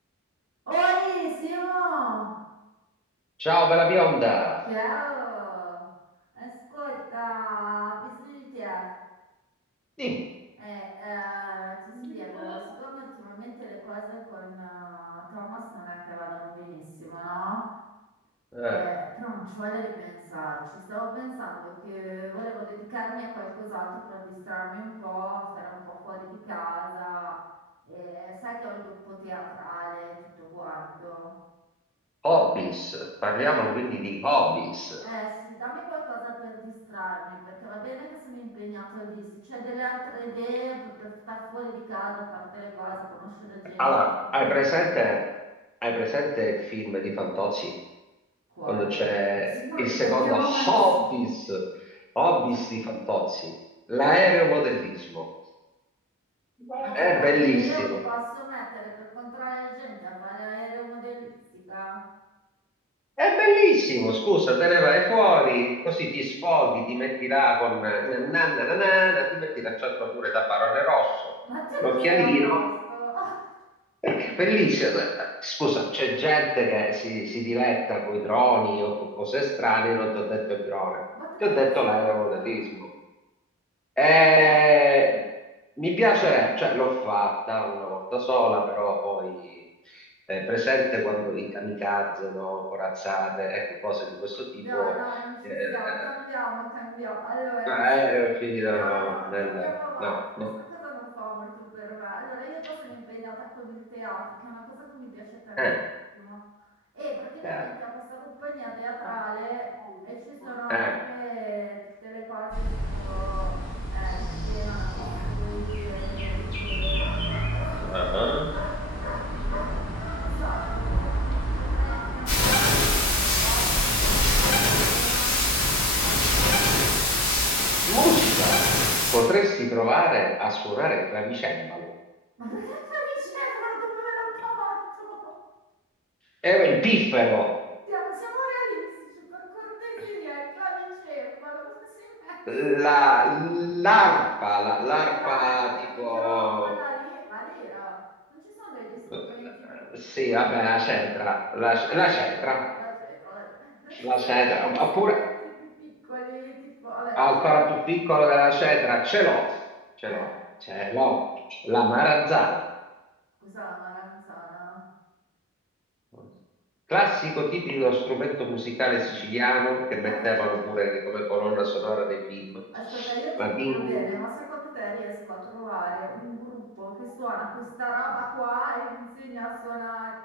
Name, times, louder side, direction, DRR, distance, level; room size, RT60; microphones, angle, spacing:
voice 1, 0.7-2.4 4.6-5.9 6.3-8.9 10.6-17.7 18.6-27.4 27.8-31.3 33.4-33.6 35.0-44.6 48.5-49.1 49.5-51.0 56.8-61.3 61.7-62.0 71.4-73.5 81.1-82.6 94.5-98.1 98.7-105.6 106.1-106.4 106.9-109.7 110.0-113.6 113.9-118.3 118.8-119.9 120.1-125.4 132.4-135.3 137.9-142.4 145.0-148.0 148.3-150.7 151.8-155.2 155.6-157.5 160.0-160.3 163.4-164.9 170.0-170.3 172.7-180.1, right 2 dB, 75° right, -12 dB, 1.2 m, -34 dB
voice 2, 3.4-4.6 10.0-10.2 11.9-12.6 18.5-18.8 32.2-35.0 43.8-45.3 45.8-47.7 48.7-51.7 52.2-53.5 53.9-55.2 56.7-58.0 63.2-71.3 71.8-72.6 74.0-81.0 81.4-82.9 84.0-85.2 85.8-89.6 89.9-94.9 95.4-96.1 97.7-99.7 100.0-100.5 105.6-105.8 107.4-107.6 109.0-109.1 110.7-111.0 117.8-118.5 127.9-128.7 129.1-131.9 136.4-137.6 142.5-145.7 146.0-146.7 149.1-152.6 153.9-155.2 157.2-159.5 160.0-160.3 160.7-162.6 166.9-172.6 172.9-173.1 173.4-174.2, equal, 5° left, -2 dB, 0.5 m, -24 dB
sound 1, 112.5-127.3, equal, 45° left, 1.1 m, -29 dB
sound 2, 122.3-129.2, left 2 dB, 75° left, 1.2 m, -23 dB
4.6 x 3.0 x 3.2 m, 1.0 s
head